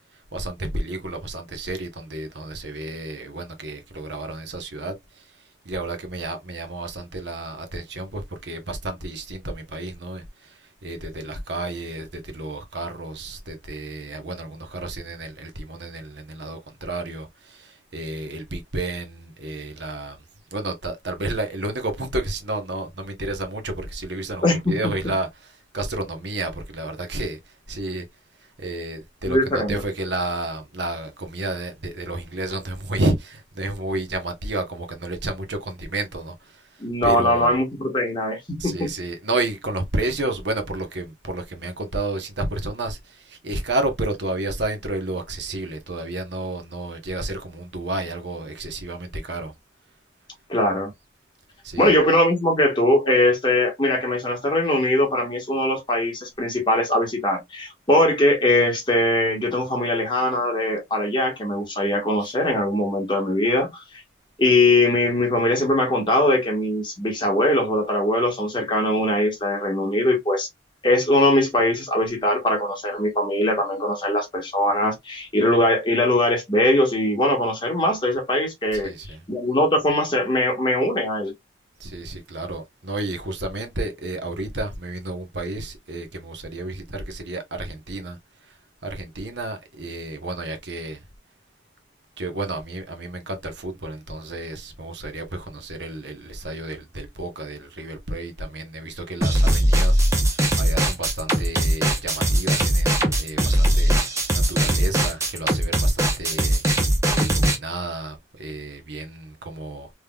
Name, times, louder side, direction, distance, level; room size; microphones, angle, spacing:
voice 1, 0.1-20.2 20.5-28.0 28.4-37.6 38.6-49.5 51.6-52.0 62.2-62.4 78.7-79.2 81.8-91.0 92.2-106.6 107.1-109.9, right 2 dB, 65° right, 0.9 m, -31 dB
voice 2, 24.4-24.9 29.2-29.7 36.8-38.9 50.5-50.9 51.8-64.0 64.4-70.5 70.8-78.9 79.3-81.3, left 1 dB, 25° left, 1.3 m, -21 dB
sound 1, 99.2-107.6, right 1 dB, 15° right, 0.7 m, -20 dB
3.5 x 3.1 x 2.2 m
head